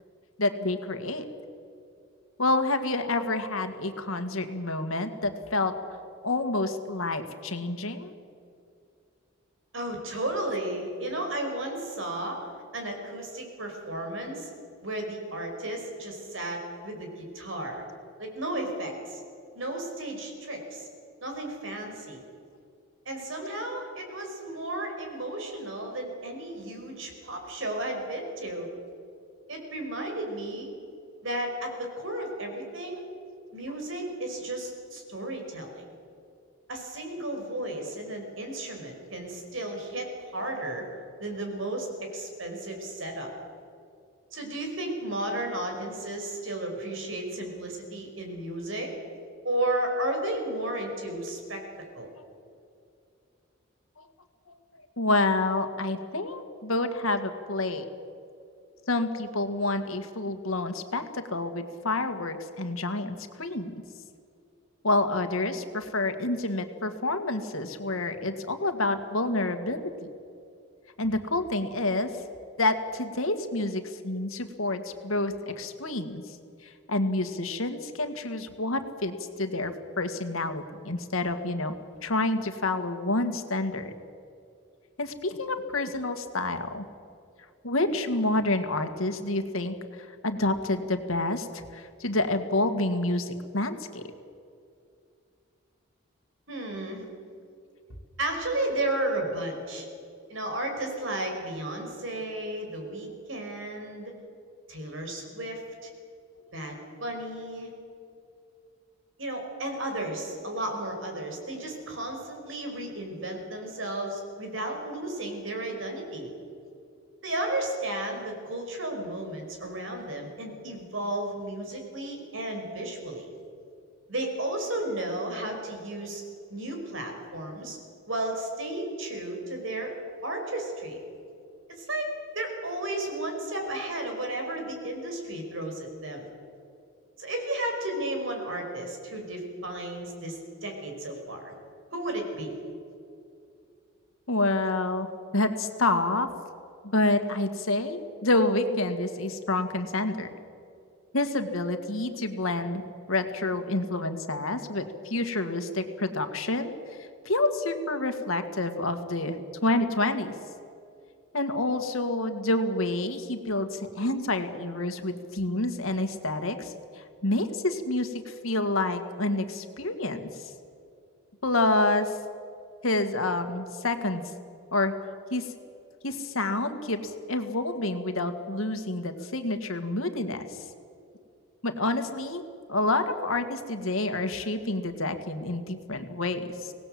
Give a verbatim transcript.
that they create. Well, have you ever had a concert moment that felt almost life changing? Oh, totally. You know, I once saw an acoustic performance where the artist just sat with the guitar. Like, no effects, no stage tricks, nothing fancy. And somehow it was more emotional than any huge pop show I'd been to. It reminded me that at the core of everything, music is just storytelling. A single voice and an instrument can still hit harder than the most expensive setup. So, do you think modern audiences still appreciate simplicity in music? Or are they more into spectacle? Well, I think both have a play. Some people want a full blown spectacle with fireworks and giant screens, while others prefer intimate performances where it's all about vulnerability. And the cool thing is that today's music scene supports both extremes, and musicians can choose what fits to their personality instead of, you know, trying to follow one standard. And speaking of personal style, which modern artist do you think adopted the best to the evolving music landscape? Hmm. Actually, there are a bunch. You know, artists like Beyonce, The Weeknd, Taylor Swift, Bad Bunny, you know, and others, a lot more others. They just constantly reinvent themselves without losing their identity. They understand the cultural moments around them and evolve musically and visually. They also know how to use new platforms while staying true to their artistry. It's like they're always one step ahead of whatever the industry throws at them. So, if you had to name one artist who defines this decade so far, who would it be? Well, that's tough, but I'd say The Weeknd is a strong contender. His ability to blend retro influences with futuristic production feels super reflective of the twenty twenties. And also, the way he builds entire eras with themes and aesthetics makes his music feel like an experience. Plus, his um, seconds or his his sound keeps evolving without losing that signature moodiness. But honestly, a lot of artists today are shaping the decade in different ways.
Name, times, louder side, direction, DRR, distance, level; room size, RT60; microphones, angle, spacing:
voice 1, 0.4-1.3 2.4-5.7 6.2-8.1 40.4-40.5 54.0-54.1 54.5-54.6 55.0-57.8 58.9-63.7 64.8-70.1 71.0-72.1 72.6-76.2 76.6-81.7 82.0-83.9 85.0-86.9 87.6-94.0 144.3-146.3 146.8-150.3 151.1-152.8 153.1-156.7 157.0-159.4 159.6-160.3 161.3-170.5 171.4-172.2 172.8-174.2 174.7-174.9 175.3-175.5 176.0-180.6 181.6-182.4 182.7-186.7, left 2 dB, 85° left, 8 dB, 1.9 m, -28 dB
voice 2, 9.7-12.5 12.7-14.5 14.8-17.8 18.2-19.2 19.5-20.9 21.2-22.2 23.0-28.7 29.5-30.7 31.2-33.0 33.5-35.8 36.7-40.9 41.2-43.3 44.3-48.9 49.4-51.6 51.9-52.1 96.5-97.0 98.2-99.8 100.3-104.1 104.7-105.9 106.5-107.7 109.2-116.3 117.2-123.3 124.1-126.2 126.5-127.8 128.1-129.9 130.2-131.0 131.8-136.3 137.2-141.5 141.9-142.5, right 1 dB, 70° right, 3 dB, 5.3 m, -33 dB
25.0 x 18.5 x 7.8 m, 2.5 s
head